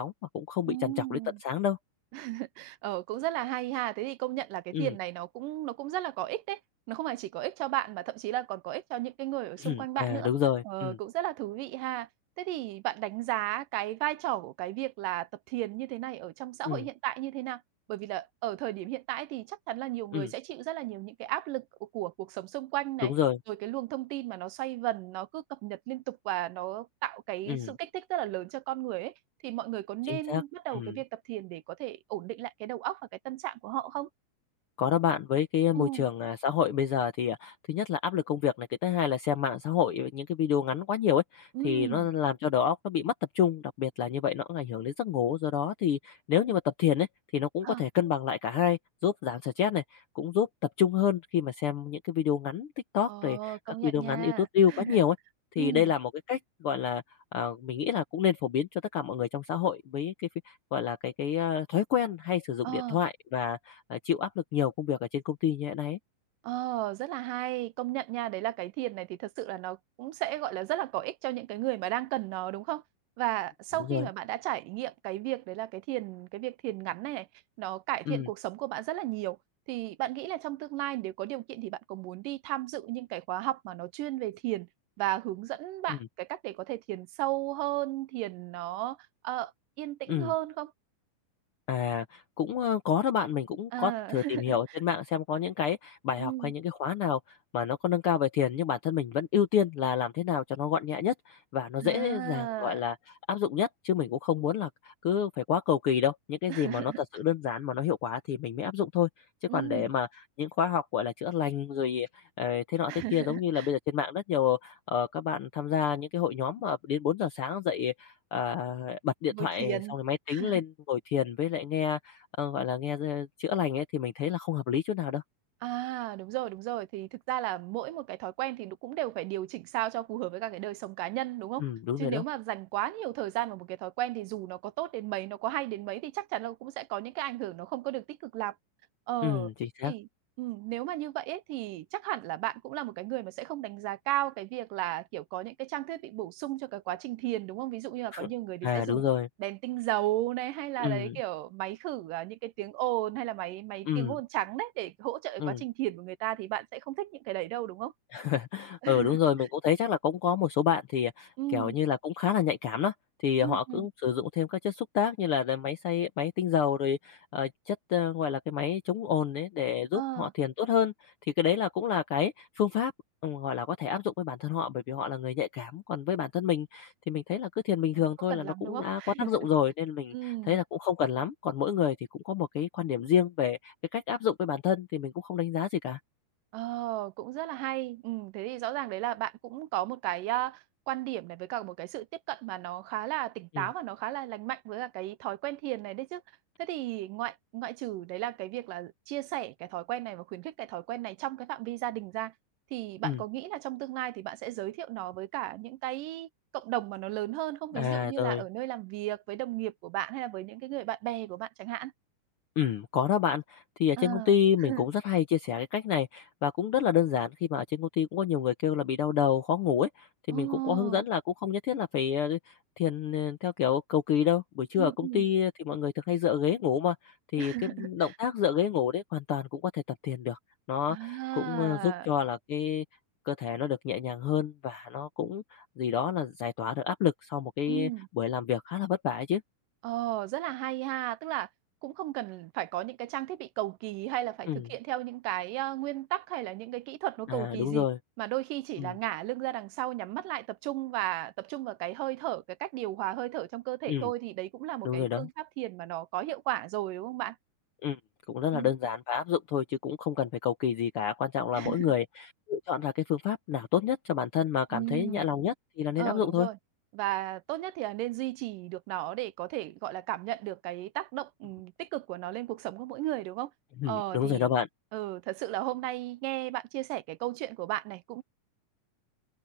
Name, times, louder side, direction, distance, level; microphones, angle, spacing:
voice 1, 0.0-1.8 4.7-4.9 9.6-11.0 16.7-16.8 20.1-20.3 23.0-23.4 27.5-27.7 30.1-30.4 30.7-30.9 34.8-47.1 47.3-52.7 52.9-55.2 55.5-57.0 57.3-66.0 73.9-74.1 78.1-78.3 85.9-86.0 90.1-90.3 91.7-109.1 109.5-125.2 131.6-132.2 139.2-139.9 148.1-148.3 148.6-149.3 150.8-151.2 153.8-154.2 155.4-155.6 158.1-162.9 163.2-172.9 173.2-186.0 193.5-193.7 203.0-203.2 207.8-208.4 212.6-230.4 230.7-232.8 233.2-237.9 238.2-239.4 244.5-244.6 247.3-248.0 248.8-249.0 253.9-254.1 254.8-255.3 257.8-258.0 258.3-266.5 273.8-274.7, left 9 dB, 85° left, 1.2 m, -29 dB
voice 2, 0.7-1.4 2.1-6.6 6.9-10.3 10.7-12.1 12.4-17.6 17.9-23.1 23.5-29.1 29.4-34.1 35.7-36.1 41.6-42.1 47.6-47.8 53.1-55.0 55.6-55.9 62.6-63.0 66.4-72.8 73.2-77.3 77.6-79.4 79.7-84.7 85.0-89.0 89.2-89.5 89.8-90.7 93.7-94.6 96.2-96.5 101.8-102.8 106.5-107.0 109.5-109.9 112.9-113.7 119.3-120.0 120.3-120.6 125.6-131.6 132.0-138.6 139.1-139.5 139.8-140.1 140.4-149.0 149.4-157.9 158.8-159.1 161.4-161.8 163.4-163.9 169.9-170.3 178.0-179.3 180.1-180.6 186.5-196.2 196.6-202.3 202.7-211.9 214.0-214.3 214.7-214.9 220.3-221.0 224.8-225.3 227.4-228.1 230.9-232.1 237.7-238.1 239.8-241.5 241.8-247.9 248.2-257.4 258.5-258.7 261.5-261.9 264.7-265.3 266.0-266.6 266.9-273.5 273.9-274.5 274.9-278.2, right 17 dB, 85° right, 2.2 m, -34 dB
omnidirectional pair, 3.9 m